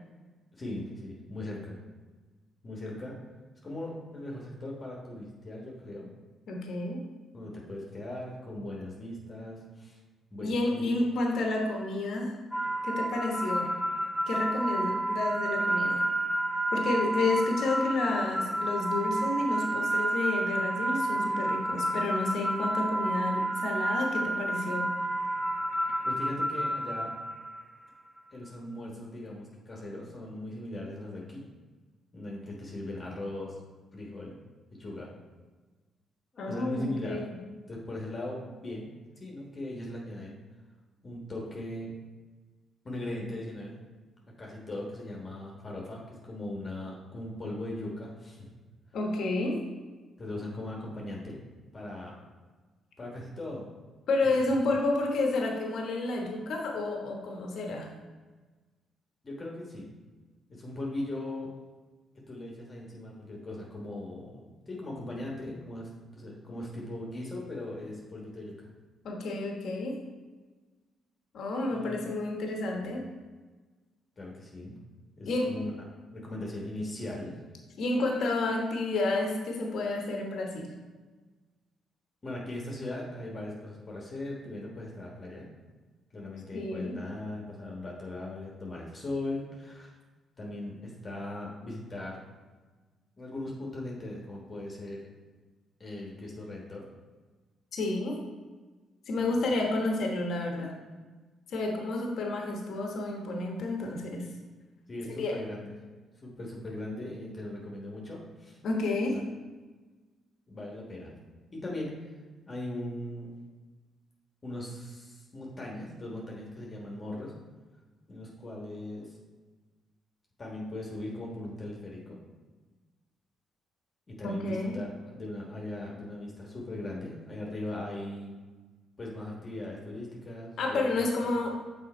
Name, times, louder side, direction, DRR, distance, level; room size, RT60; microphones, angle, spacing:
voice 1, 0.5-1.8 2.6-3.2 3.6-6.1 7.3-10.0 10.3-10.9 26.0-27.1 28.3-31.4 32.1-33.6 33.9-34.4 34.8-35.1 36.4-37.2 37.7-38.9 39.2-40.3 41.0-41.9 42.8-43.7 44.2-48.5 50.2-51.3 51.7-52.2 53.0-53.7 54.2-54.3 59.2-59.9 60.5-61.5 62.3-68.6 71.6-72.1 74.2-74.7 75.2-75.7 76.1-77.3 82.2-85.5 86.1-89.9 90.4-92.2 93.2-95.1 95.8-96.9 99.2-99.6 104.9-105.7 106.2-108.6 109.1-109.2 110.5-111.1 111.5-112.1 112.4-113.3 114.4-117.3 118.1-119.2 120.4-122.2 124.1-128.3 129.0-130.9 131.2-131.5, left 1 dB, 30° left, -2 dB, 1.4 m, -39 dB
voice 2, 6.5-7.0 10.4-12.3 12.8-13.7 14.3-16.0 16.7-24.9 36.4-37.4 48.9-49.6 54.1-57.9 69.0-70.0 71.3-73.1 75.2-75.5 77.8-80.7 86.5-87.0 97.7-98.2 99.1-100.7 101.5-104.3 105.2-105.4 108.6-109.2 124.2-124.8 130.6-131.5, left 2 dB, 70° left, 1 dB, 1.2 m, -30 dB
sound 1, 12.5-27.6, right 1 dB, 5° left, 0.6 m, -30 dB
6.4 x 3.8 x 4.3 m, 1.3 s
cardioid pair, 90°, 0 cm